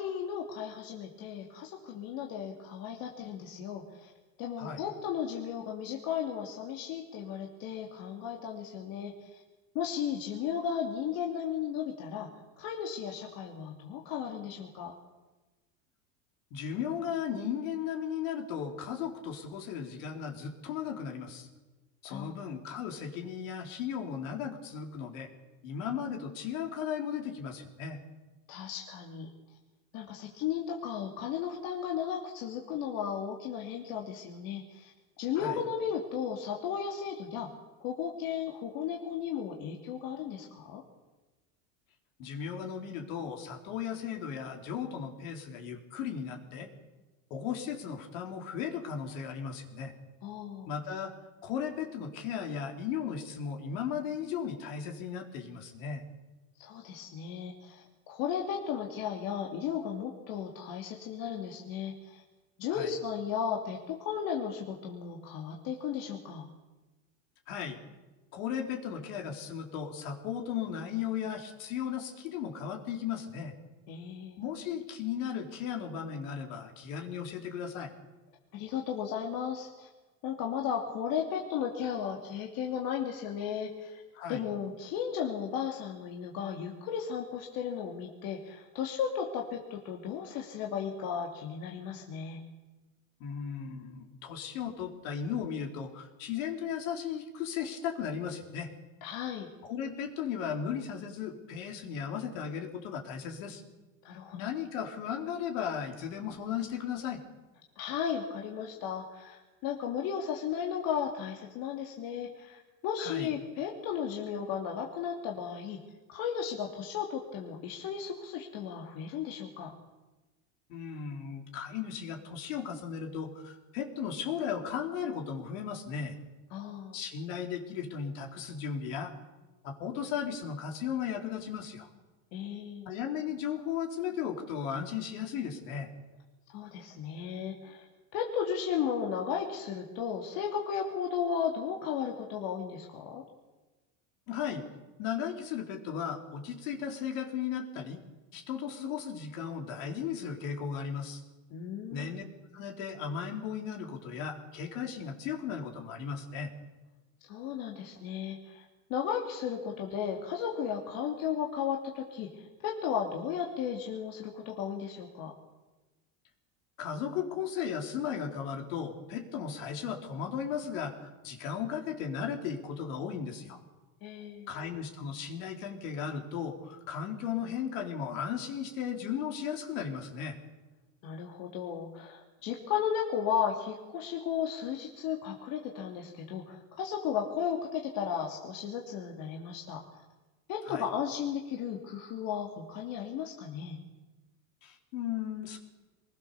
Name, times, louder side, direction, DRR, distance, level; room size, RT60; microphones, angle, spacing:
voice 1, 0.0-4.1 4.4-9.4 9.7-12.3 12.6-15.0 22.1-22.4 28.5-29.3 29.9-34.9 35.2-37.6 37.8-40.8 50.2-50.7 56.6-62.2 62.6-66.5 73.9-74.4 78.5-79.9 80.2-84.0 84.3-92.4 99.0-99.5 104.0-104.5 107.8-109.4 109.6-115.8 116.1-119.7 126.5-127.0 132.3-132.9 136.5-137.8 138.1-143.2 151.5-152.1 157.3-158.6 158.9-165.3 174.0-174.5 181.0-189.8 190.5-193.8, left 8 dB, 60° left, 0 dB, 2.8 m, -35 dB
voice 2, 16.5-21.5 22.0-25.3 25.6-28.0 35.4-35.6 42.2-46.7 47.3-49.9 50.7-51.1 51.4-56.0 62.7-62.9 67.5-67.8 68.3-73.5 74.4-77.9 84.1-84.4 93.2-98.7 99.6-103.6 104.3-107.2 113.0-113.3 120.7-126.1 126.9-129.1 129.6-131.9 132.9-135.9 144.3-144.6 145.0-148.0 148.3-151.2 151.9-152.2 152.5-156.5 166.8-173.6 174.5-180.4 190.7-190.8 194.6-195.6, left 8 dB, 75° left, 2 dB, 4.2 m, -36 dB
24.5 x 21.0 x 6.9 m, 1.2 s
supercardioid pair, 115°, 39 cm